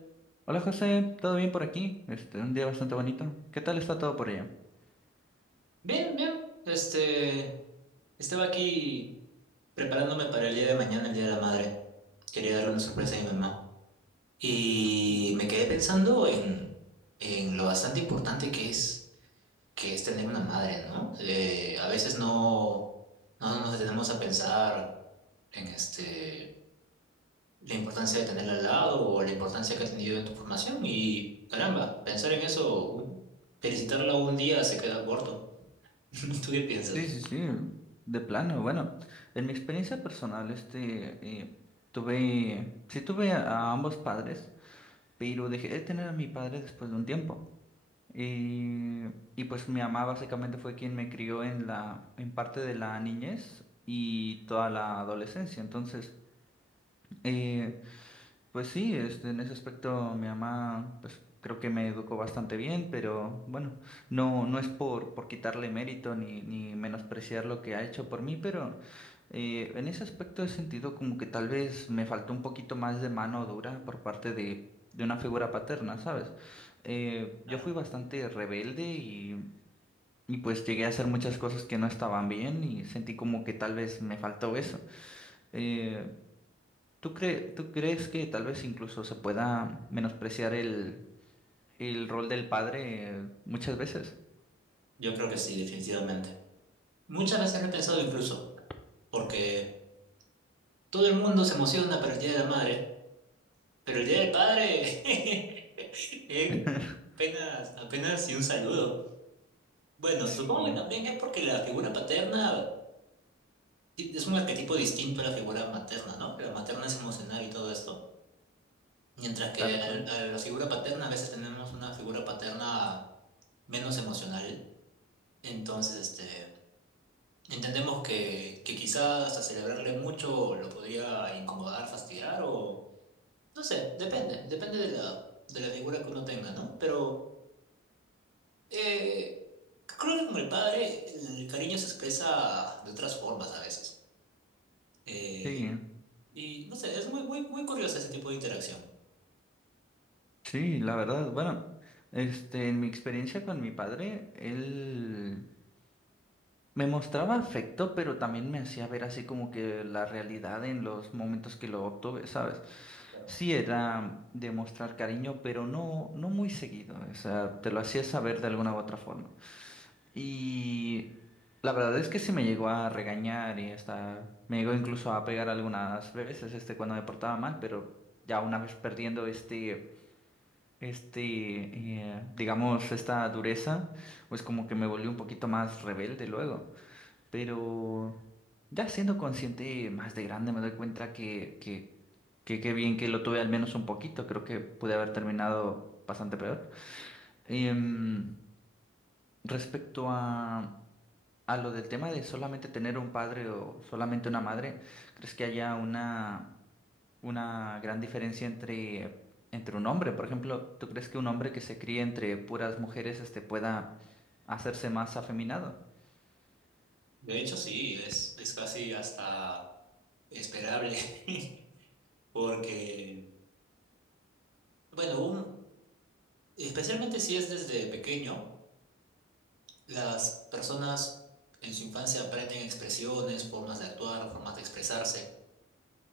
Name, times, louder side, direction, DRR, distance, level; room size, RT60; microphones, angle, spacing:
voice 1, 0.5-4.5 15.1-15.2 36.9-37.7 38.1-41.5 41.9-47.2 48.1-49.1 49.4-53.6 53.9-56.1 57.2-61.2 61.4-70.1 70.4-74.6 74.9-79.5 80.3-86.1 87.0-91.0 91.8-94.1 106.5-106.9 110.3-110.8 119.6-120.1 145.4-145.8 150.4-151.6 151.8-155.4 156.8-171.0 171.6-177.8 178.3-179.8 180.8-188.1 188.7-191.8 192.5-195.8 196.1-198.3 199.4-199.7 199.9-200.7 201.5-206.4 207.2-209.1 209.5-213.8 214.5-215.7, equal, 5° left, 6 dB, 0.3 m, -34 dB
voice 2, 5.8-6.4 6.6-7.5 8.2-9.1 9.8-11.7 12.3-13.5 14.4-16.7 17.2-19.0 19.8-22.8 23.4-24.8 25.5-26.5 27.6-31.2 31.5-33.2 33.6-35.4 36.1-37.0 77.5-77.6 95.0-96.3 97.1-98.4 99.1-99.7 100.9-102.8 103.9-105.6 105.9-106.5 107.2-108.9 110.0-112.7 114.0-118.0 119.2-123.0 123.7-124.6 125.4-126.5 127.5-132.7 133.5-135.2 135.5-137.1 138.7-139.3 140.0-143.9 145.1-145.6 146.3-148.8 163.1-163.3 217.2-219.6 220.3-221.5 222.3-223.2 224.9-225.5 226.6-228.4 229.9-231.1 231.6-235.2, right 3 dB, 80° right, 3 dB, 1.2 m, -31 dB
5.5 x 3.9 x 4.3 m, 0.87 s
head